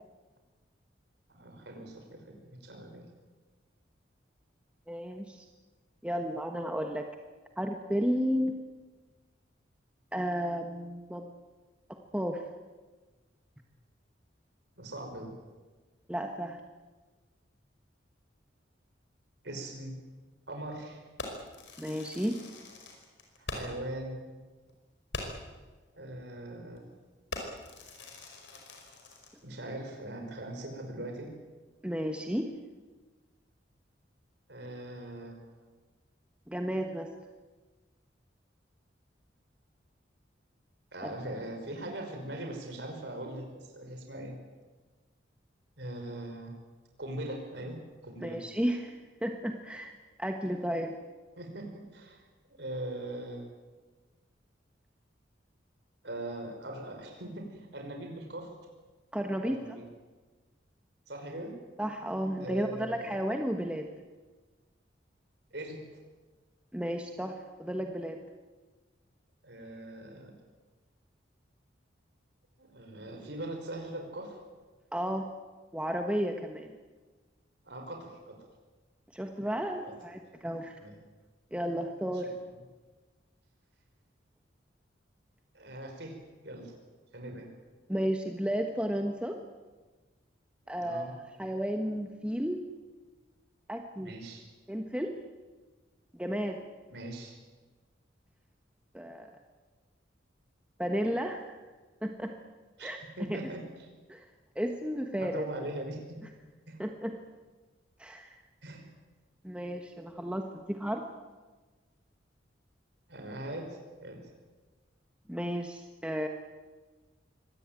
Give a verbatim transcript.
حلو صوت الفيلم بيتكلم عن ايه؟ ماشي، يلا انا هقول لك حرف ال آم، القاف. ده صعب ده. لا سهل. اسم قمر. ماشي. حيوان. آه مش عارف يعني، خلينا نسيبها دلوقتي. ماشي. آه جماد مثلا. سهلة. آه في حاجة في دماغي بس مش عارف أقولها، بس هي اسمها إيه؟ آه قنبلة، أيوه قنبلة. ماشي. أكل طيب. آه آه أر- أرنبيط بالقاف. قرنبيط صح. قرنبيط، صح كده؟ صح اه، انت كده فاضل لك آه حيوان وبلاد. قرد. ماشي صح، فاضل لك بلاد. آه آه في بلد سهلة بقاف. اه، وعربية كمان. آه قطر قطر. شفت بقى، قطر. ساعدتك اهو. أيوة. يلا إن اختار. شاء الله. آه فه يلا عشان نبعد. ماشي، بلاد فرنسا. آه اه حيوان فيل. أكل ماشي. فلفل. جماد ماشي. آه، فانيلا. اسم فارس. خطف عليها دي. ماشي انا خلصت، اديك حرف. آه، هات هات. ماشي. آه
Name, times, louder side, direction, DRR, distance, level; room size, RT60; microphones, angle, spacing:
voice 1, 1.3-2.2 2.6-3.0 14.8-15.3 19.4-20.0 20.5-21.0 23.4-24.2 25.9-26.9 29.4-31.3 34.5-35.5 40.9-44.4 45.8-46.5 47.0-48.4 51.4-51.7 51.9-52.2 52.5-53.5 56.0-58.5 59.4-59.9 61.1-61.6 62.4-63.2 65.5-65.9 69.4-70.3 72.6-74.4 77.6-78.4 79.8-79.9 80.8-81.0 85.5-86.2 86.4-86.7 87.1-87.5 90.7-91.1 94.0-94.5 96.9-97.4 102.8-102.9 103.2-103.6 105.2-106.2 106.7-106.8 108.6-108.9 113.1-114.2, right 1 dB, 65° right, 3 dB, 5.3 m, -40 dB
voice 2, 4.9-5.4 6.0-7.1 7.6-8.6 10.1-11.3 12.1-12.4 16.1-16.6 21.8-22.4 31.8-32.5 36.5-37.1 41.0-41.1 48.2-48.9 49.2-49.9 50.2-51.0 59.1-59.6 61.8-63.9 66.7-68.2 74.9-75.3 75.7-76.7 79.1-80.7 81.5-82.3 87.9-89.4 90.7-92.6 93.7-94.2 94.7-95.1 96.1-96.6 98.9-99.3 100.8-101.6 102.0-102.3 102.8-103.0 103.3-103.4 104.1-104.2 104.5-105.4 106.8-107.1 108.0-108.4 109.4-111.0 115.3-116.3, equal, 5° right, 3 dB, 1.3 m, -33 dB
Fireworks, 21.2-23.9 24.3-24.4 24.7-24.8 25.1-25.6 26.2-26.4 26.7-26.9 27.3-29.4, left 2 dB, 85° left, 5.2 m, -42 dB
24.5 x 18.0 x 9.1 m, 1.3 s
head